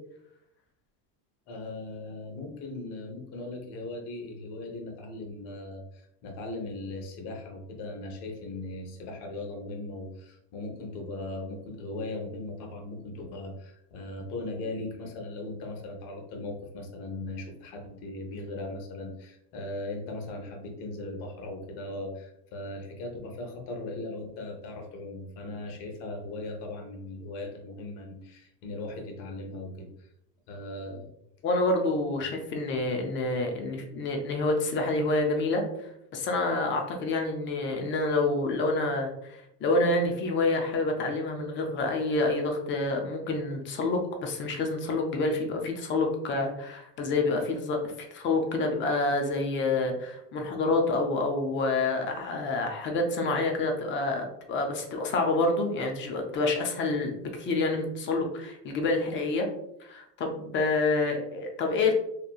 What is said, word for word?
آآ ممكن ممكن أقول لك الهواية دي الهواية دي إني أتعلّم إني أتعلّم ال السباحة وكده. أنا شايف إن السباحة رياضة مهمة و وممكن تبقى ممكن هواية مهمة طبعًا، ممكن تبقى آآ طُوق نجاة ليك مثلًا لو أنت مثلًا اتعرّضت لموقف مثلًا شُفت حد بيغرق مثلًا، آآ أنت مثلًا حبّيت تنزل البحر أو كده، فالحكاية تبقى فيها خطر إلا لو أنت بتعرف تعوم، فأنا شايفها هواية طبعًا من الهوايات المهمة إن إن الواحد يتعلّمها وكده. آآ وأنا برضه شايف إن إن إن ف إن إن هواية السباحة دي هواية جميلة، بس أنا أعتقد يعني إن إن أنا لو لو أنا لو أنا يعني في هواية حابب أتعلمها من غير أي أي ضغط، ممكن تسلق، بس مش لازم تسلق جبال، في بيبقى في تسلق آه، زي بيبقى في تز- في تسلق كده بيبقى زي آه، منحدرات أو أو آه، حاجات صناعية كده، بتبقى بتبقى بس بتبقى صعبة برضه، يعني متش- مبتبقاش أسهل بكتير يعني من تسلق الجبال الحقيقية. طب طب ايه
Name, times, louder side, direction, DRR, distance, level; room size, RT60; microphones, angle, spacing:
voice 1, 1.5-30.1 30.5-31.1, left 2 dB, 55° left, 3 dB, 0.9 m, -38 dB
voice 2, 31.4-59.5 59.8-61.9, left 2 dB, 25° left, 3 dB, 0.3 m, -28 dB
2.8 x 2.6 x 2.3 m, 0.79 s
supercardioid pair, 110°, 50 cm